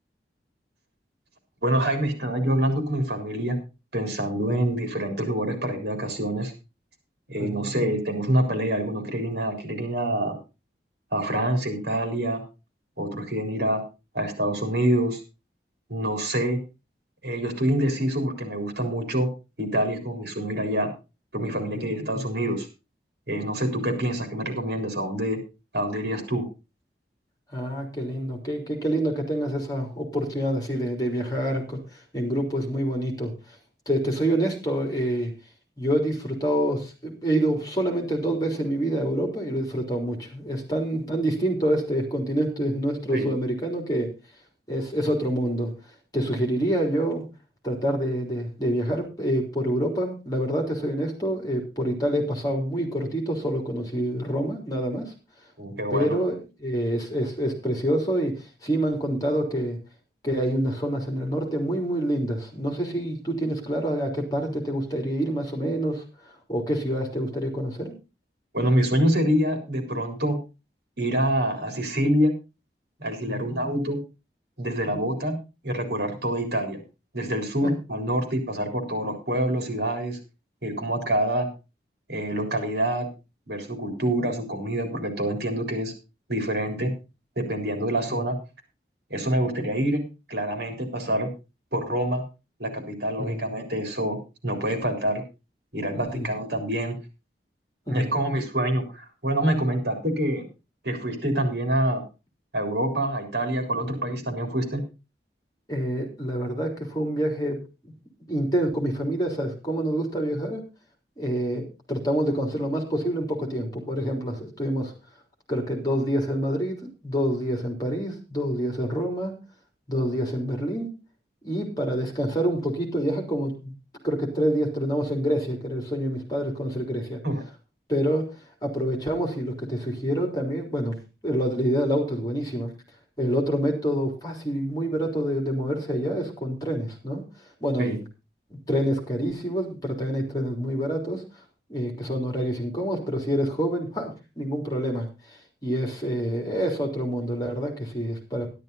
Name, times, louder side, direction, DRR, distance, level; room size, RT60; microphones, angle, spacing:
voice 1, 1.6-3.6 3.9-6.5 7.3-10.4 11.1-12.4 13.0-13.8 14.1-15.2 15.9-16.6 17.2-19.3 19.6-20.9 21.3-22.7 23.3-25.4 25.7-26.5 43.1-43.3 55.6-56.2 68.5-70.4 71.0-72.3 73.0-74.0 74.6-75.4 75.6-76.8 77.1-80.2 80.6-81.5 82.1-83.1 83.5-85.9 86.3-86.9 87.4-88.4 89.1-90.0 90.3-91.3 91.7-92.2 92.6-94.2 94.4-95.2 95.7-97.0 97.9-100.5 100.8-102.0 102.5-104.8 127.2-127.4 137.8-138.0, right 1 dB, 70° right, 5 dB, 3.8 m, -26 dB
voice 2, 7.4-7.7 21.7-22.3 27.5-33.5 33.9-35.3 35.8-44.1 44.7-45.7 46.1-47.2 47.6-55.1 55.9-59.8 60.2-67.9 73.3-73.8 74.9-75.2 77.6-77.7 88.1-88.2 93.2-93.4 95.9-96.3 97.9-98.2 103.8-103.9 105.7-107.9 108.3-110.6 111.2-114.9 115.5-119.3 119.9-120.9 121.4-123.7 124.0-127.2 127.9-131.0 131.2-132.7 133.2-137.2 137.6-138.0 138.5-141.2 141.7-148.5, equal, 20° left, 2 dB, 3.4 m, -27 dB
12.0 x 11.5 x 4.0 m, 0.29 s
head